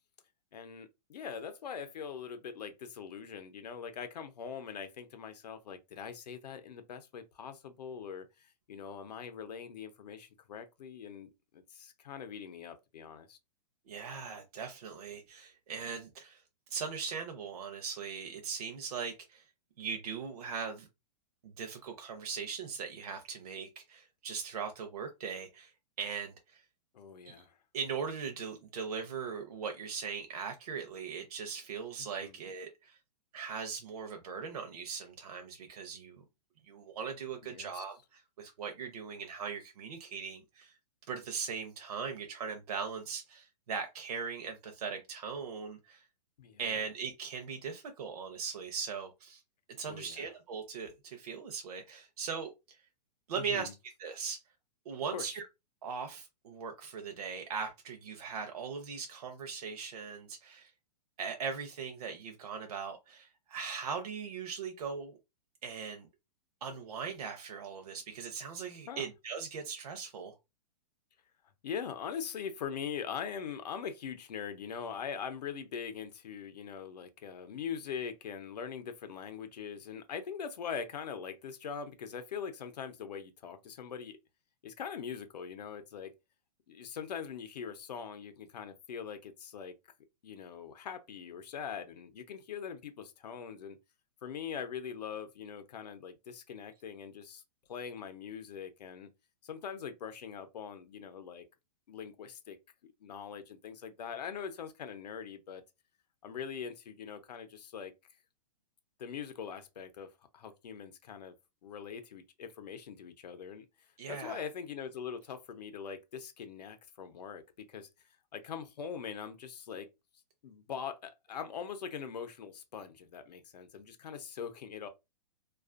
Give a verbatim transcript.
And yeah, that's why I feel a little bit like disillusioned, you know? Like I come home and I think to myself, like, did I say that in the best way possible? Or, you know, am I relaying the information correctly? And it's kind of eating me up, to be honest. Yeah, definitely. And it's understandable, honestly. It seems like you do have difficult conversations that you have to make just throughout the workday. And Oh y- yeah. in order to del deliver what you're saying accurately, it just feels like Mhm. it has more of a burden on you sometimes because you you want to do a good job Yes. with what you're doing and how you're communicating, but at the same time you're trying to balance that caring empathetic tone, Yeah. and it can be difficult, honestly. So it's Oh yeah. understandable to to feel this way. So let me ask Hmm. you this. Of Once course. you're off work for the day after you've had all of these conversations, e- everything that you've gone about, how do you usually go and unwind after all of this? Because it sounds like Huh. it does get stressful. Yeah, honestly, for me, I am I'm a huge nerd, you know. I I'm really big into, you know, like uh, music and learning different languages, and I think that's why I kind of like this job because I feel like sometimes the way you talk to somebody is kind of musical, you know. It's like y- sometimes when you hear a song, you can kind of feel like it's like, you know, happy or sad, and you can hear that in people's tones. And for me, I really love, you know, kind of like disconnecting and just playing my music and sometimes like brushing up on, you know, like linguistic knowledge and things like that. I know it sounds kind of nerdy, but I'm really into, you know, kind of just like the musical aspect of h- how humans kind of relate to each information to each other. And that's why Yeah. I think, you know, it's a little tough for me to like disconnect from work because I come home and I'm just like bought I'm almost like an emotional sponge, if that makes sense. I'm just kind of soaking it up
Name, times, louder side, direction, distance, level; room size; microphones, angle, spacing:
voice 1, 0.5-13.4 26.9-27.6 32.0-32.4 37.4-37.8 46.4-46.8 49.9-50.3 53.4-53.7 55.1-55.4 68.9-69.1 71.6-84.2 84.6-86.1 86.7-89.7 90.2-93.8 94.2-97.4 97.7-99.1 99.4-101.4 101.9-102.6 103.0-105.6 106.2-107.9 109.0-111.3 111.6-113.7 114.1-117.4 117.7-117.9 118.3-119.9 120.4-124.9, left 7 dB, 80° left, 0.6 m, -42 dB
voice 2, 13.9-16.4 16.7-19.4 19.8-20.9 21.4-25.7 26.0-26.6 27.3-27.4 27.7-33.0 33.3-36.2 36.6-40.8 41.1-46.0 46.6-49.4 49.8-52.8 53.3-53.7 54.0-54.4 54.9-55.5 55.8-60.7 61.2-65.2 65.6-66.1 66.6-70.4 114.0-114.4, right 6 dB, 65° right, 0.6 m, -39 dB
2.4 x 2.3 x 2.4 m
hypercardioid pair, 180°, 21 cm